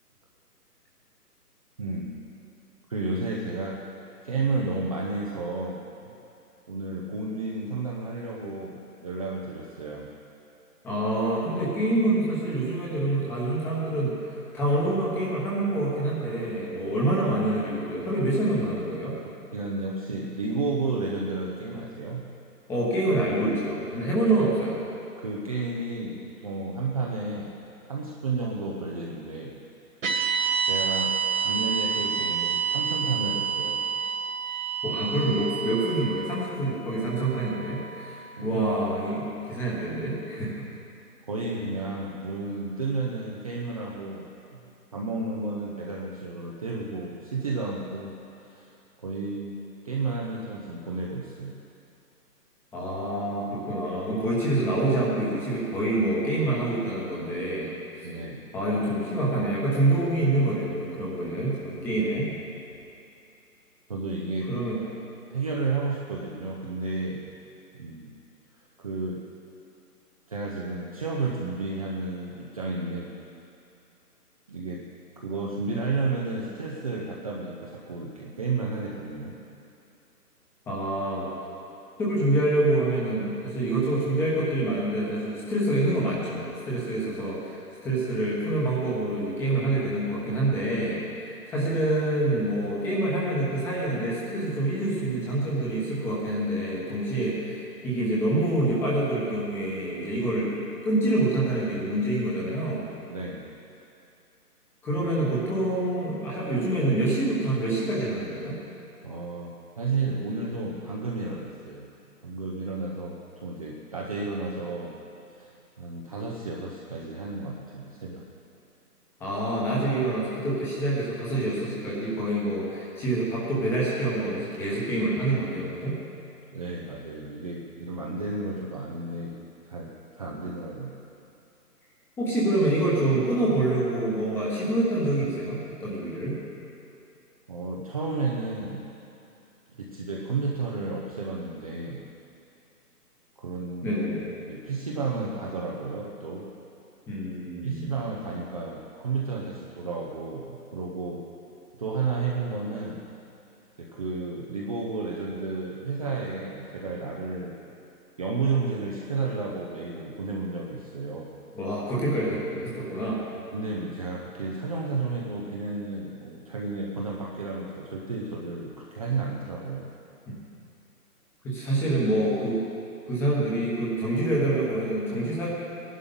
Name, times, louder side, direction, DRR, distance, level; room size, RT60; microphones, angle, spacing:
voice 1, 1.8-2.2 2.9-3.8 4.2-6.1 6.7-10.1 19.2-22.3 25.2-27.5 27.9-29.5 30.7-33.8 38.4-38.7 41.3-44.6 44.9-48.1 48.4-48.7 49.0-49.5 49.8-51.5 58.0-58.4 63.9-64.5 65.3-67.2 67.7-68.1 68.8-69.2 70.3-73.2 74.5-74.8 75.2-79.4 103.1-103.4 109.0-111.8 112.2-115.0 115.3-118.2 126.5-129.4 129.6-130.9 137.5-138.8 139.8-142.0 143.4-144.0 144.4-146.5 147.6-151.2 151.8-153.0 153.8-157.6 158.2-161.3 163.5-169.9, right 3 dB, 25° right, -3 dB, 0.8 m, -32 dB
voice 2, 10.8-19.2 22.7-24.7 34.8-40.5 52.7-58.1 58.5-62.3 64.5-64.8 80.7-81.3 82.0-100.5 100.8-102.9 104.8-108.6 119.2-126.0 132.2-136.4 143.8-144.2 147.1-147.9 161.5-163.2 170.3-170.4 171.4-172.6 173.1-175.5, right 1 dB, 5° left, -6 dB, 1.2 m, -26 dB
sound 1, 30.0-38.3, right 6 dB, 60° right, 2.6 m, -29 dB
16.5 x 11.0 x 5.5 m, 2.7 s
hypercardioid pair, 155°, 47 cm